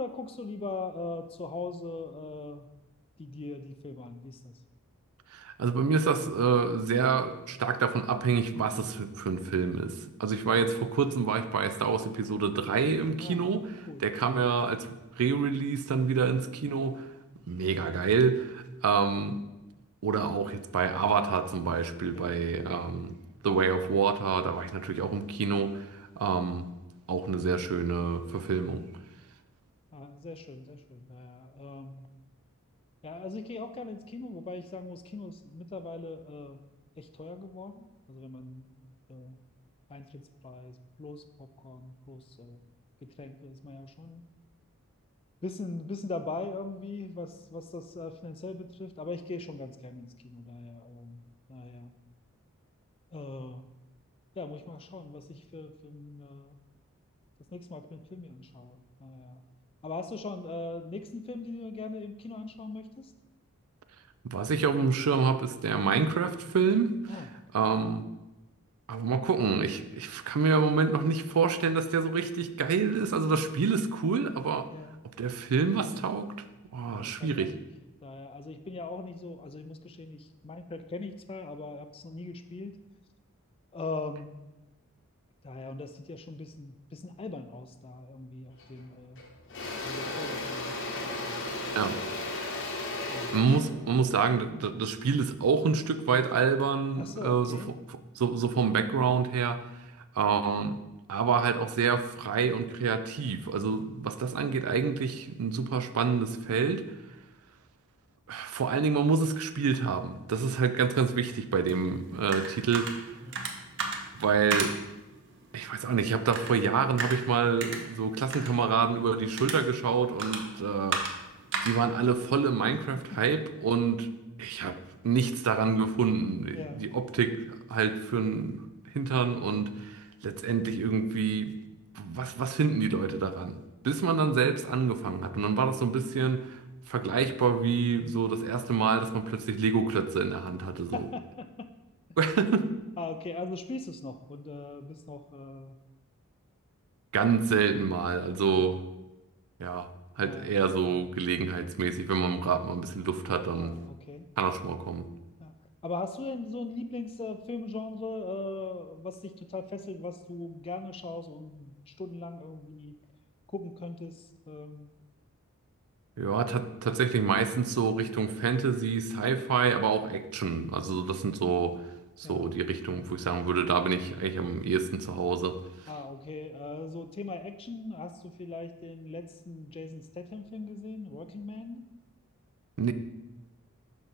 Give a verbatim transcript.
Oder guckst du lieber äh, zu Hause äh, die, die, die Filme an? Wie ist das? Also bei mir ist das äh, sehr stark davon abhängig, was es für, für ein Film ist. Also ich war jetzt vor kurzem war ich bei Star Wars Episode drei im Kino. Ja, cool. Der kam ja als Re-Release dann wieder ins Kino. Mega geil. Ähm, oder auch jetzt bei Avatar zum Beispiel, bei ähm, The Way of Water, da war ich natürlich auch im Kino. Ähm, auch eine sehr schöne Verfilmung. Ah, sehr schön, sehr schön. Naja, ähm, ja, also ich gehe auch gerne ins Kino, wobei ich sagen muss, Kino ist mittlerweile äh, echt teuer geworden. Also wenn man äh, Eintrittspreis plus Popcorn plus äh, Getränke, ist man ja schon ein bisschen, bisschen dabei irgendwie, was, was das äh, finanziell betrifft. Aber ich gehe schon ganz gerne ins Kino, daher, äh, daher äh, ja, muss ich mal schauen, was ich für, für ein, äh, das nächste Mal für einen Film anschaue. Naja. Aber hast du schon äh, nächsten Film, den du gerne im Kino anschauen möchtest? Was ich auf dem Schirm habe, ist der Minecraft-Film. Oh. Ähm, aber mal gucken. Ich, ich kann mir im Moment noch nicht vorstellen, dass der so richtig geil ist. Also das Spiel ist cool, aber ja. Ob der Film was taugt? Oh, schwierig. Daher, also ich bin ja auch nicht so, also ich muss gestehen, ich, Minecraft kenne ich zwar, aber habe es noch nie gespielt. Ähm, daher, und das sieht ja schon ein bisschen, bisschen albern aus da irgendwie auf dem. Äh, ja. Man muss, man muss sagen, das Spiel ist auch ein Stück weit albern, so, äh, so, so, so vom Background her, ähm, aber halt auch sehr frei und kreativ. Also was das angeht, eigentlich ein super spannendes Feld. Vor allen Dingen, man muss es gespielt haben. Das ist halt ganz, ganz wichtig bei dem äh, Titel. Weil, ich weiß auch nicht, ich habe da vor Jahren, habe ich mal so Klassenkameraden über die Schulter geschaut und äh, die waren alle voll im Minecraft-Hype und ich habe nichts daran gefunden. Ja. Die Optik halt für den Hintern und letztendlich irgendwie, was, was finden die Leute daran? Bis man dann selbst angefangen hat. Und dann war das so ein bisschen vergleichbar wie so das erste Mal, dass man plötzlich Lego-Klötze in der Hand hatte. So. Ah, okay, also spielst du es noch und äh, bist noch... Äh... Ganz selten mal, also ja, halt eher so gelegenheitsmäßig, wenn man gerade mal ein bisschen Luft hat, dann okay. Kann das schon mal kommen. Ja. Aber hast du denn so ein Lieblingsfilmgenre, äh, was dich total fesselt, was du gerne schaust und stundenlang irgendwie gucken könntest? Ähm... Ja, tatsächlich meistens so Richtung Fantasy, Sci-Fi, aber auch Action. Also das sind so... So die Richtung, wo ich sagen würde, da bin ich eigentlich am ehesten zu Hause. Ah, okay. Äh, so Thema Action, hast du vielleicht den letzten Jason Statham-Film gesehen, Working Man? Nee.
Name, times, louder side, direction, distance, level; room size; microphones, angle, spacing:
voice 1, 0.0-2.7 3.2-4.5 10.5-10.7 13.2-13.5 13.9-14.0 16.1-16.4 22.1-22.3 29.9-32.1 33.0-36.6 37.0-39.4 39.9-42.6 43.2-44.2 45.4-51.2 51.5-52.0 53.1-53.7 54.4-56.6 57.4-59.4 59.8-63.1 67.1-67.3 74.7-75.0 76.9-77.7 78.0-82.8 83.7-84.4 85.4-89.2 89.8-92.0 93.1-93.4 97.0-97.8 113.2-113.6 122.9-123.1 126.5-126.9 140.9-141.7 143.0-145.8 148.5-148.7 150.2-150.6 152.4-152.5 153.5-154.3 155.4-155.5 155.8-163.0 163.5-164.9 172.2-172.6 175.9-181.8, left 3 dB, 25° left, 0.3 m, -40 dB
voice 2, 5.3-13.7 14.0-17.0 17.5-19.4 20.0-23.1 23.4-25.9 26.2-26.7 27.1-28.8 64.2-66.9 67.5-68.0 68.9-74.7 75.2-76.3 76.7-77.5 91.8-92.0 93.3-97.6 98.2-99.6 100.2-100.8 101.1-106.9 108.3-113.0 114.1-114.8 115.5-121.0 121.6-124.1 124.4-124.8 125.0-128.6 128.9-131.5 132.0-136.6 136.9-141.1 142.2-142.7 147.1-148.8 149.6-149.9 150.2-153.8 154.4-155.1 166.2-171.8 172.2-175.6 182.8-182.9, right 5 dB, 85° right, 0.4 m, -27 dB
Engine / Drill, 88.6-88.8 89.2-95.3, left 2 dB, 60° left, 0.8 m, -36 dB
sound 1, 111.7-123.3, right 4 dB, 55° right, 0.8 m, -37 dB
6.1 x 5.2 x 4.0 m
head